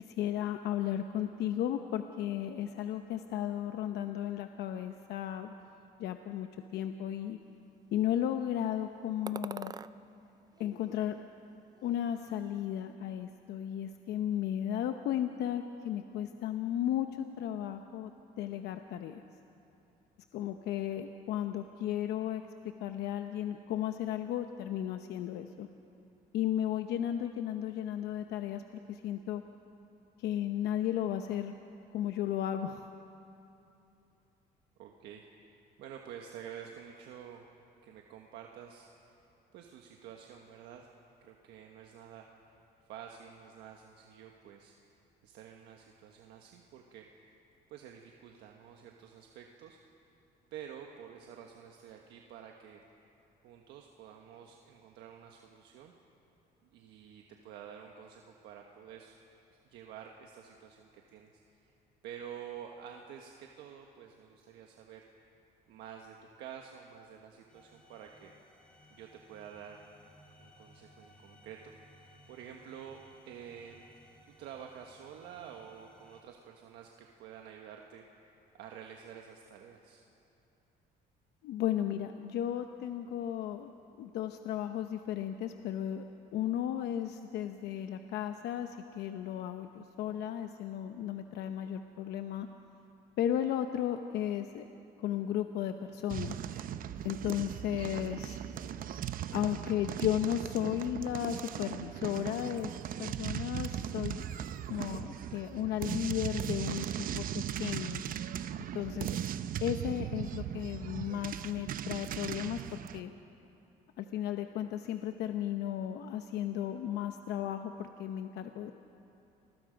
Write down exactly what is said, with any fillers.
Quisiera hablar contigo porque es algo que ha estado rondando en la cabeza ya por mucho tiempo y, y no he logrado como encontrar una salida a esto. Y es que me he dado cuenta que me cuesta mucho trabajo delegar tareas. Es como que cuando quiero explicarle a alguien cómo hacer algo, termino haciendo eso. Y me voy llenando, llenando, llenando de tareas porque siento que nadie lo va a hacer como yo lo hago. Ok, bueno, pues te agradezco mucho que me compartas pues tu situación, ¿verdad? Creo que no es nada fácil, no es nada sencillo pues estar en una situación así porque pues se dificultan, ¿no?, ciertos aspectos, pero por esa razón estoy aquí para que juntos podamos encontrar una solución y te pueda dar un consejo para poder llevar esta situación que tienes. Pero antes que todo, pues me gustaría saber más de tu caso, más de la situación para que yo te pueda dar un consejo en concreto. Por ejemplo, eh, ¿tú trabajas sola o con otras personas que puedan ayudarte a realizar esas tareas? Bueno, mira, yo tengo dos trabajos diferentes, pero uno es desde la casa, así que lo hago yo sola, ese no, no me trae mayor problema, pero el otro es con un grupo de personas. Entonces, aunque yo no soy la supervisora de estas personas, soy como que una líder de un grupo pequeño. Entonces, ese es lo que más me trae problemas porque al final de cuentas siempre termino haciendo más trabajo porque me encargo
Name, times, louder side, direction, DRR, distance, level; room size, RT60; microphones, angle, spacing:
voice 1, 0.1-5.5 6.0-6.5 6.7-7.4 7.9-9.7 10.6-11.2 11.8-18.1 18.4-19.2 20.3-22.4 22.8-25.7 26.3-28.6 28.9-29.4 30.2-31.5 31.9-32.9 81.4-83.7 84.0-86.0 86.3-92.5 93.2-94.6 95.0-96.4 97.0-98.4 99.3-102.7 103.0-104.2 104.7-108.0 108.7-109.1 109.6-113.1 114.0-118.7, left 11 dB, 75° left, 7 dB, 0.8 m, -34 dB
sound 1, 9.3-9.9 10.5-11.5 11.7-12.6, right 5 dB, 25° right, 0.5 m, -46 dB
voice 2, 34.8-37.4 37.8-39.2 39.5-40.9 41.2-42.6 42.9-44.7 45.2-47.1 47.7-49.8 50.5-52.8 53.4-55.9 56.7-59.2 59.5-61.7 62.0-65.0 65.7-68.3 68.9-69.8 70.4-73.0 73.2-73.8 74.3-78.0 78.5-80.0, right 8 dB, 85° right, 2 dB, 1.4 m, -49 dB
sound 2, 67.5-76.2, equal, 5° left, 6.5 m, -60 dB
sound 3, 96.1-113.0, right 10 dB, 55° right, 0.8 m, -38 dB
29.0 x 20.5 x 5.2 m, 2.9 s
cardioid pair, 110°, 17 cm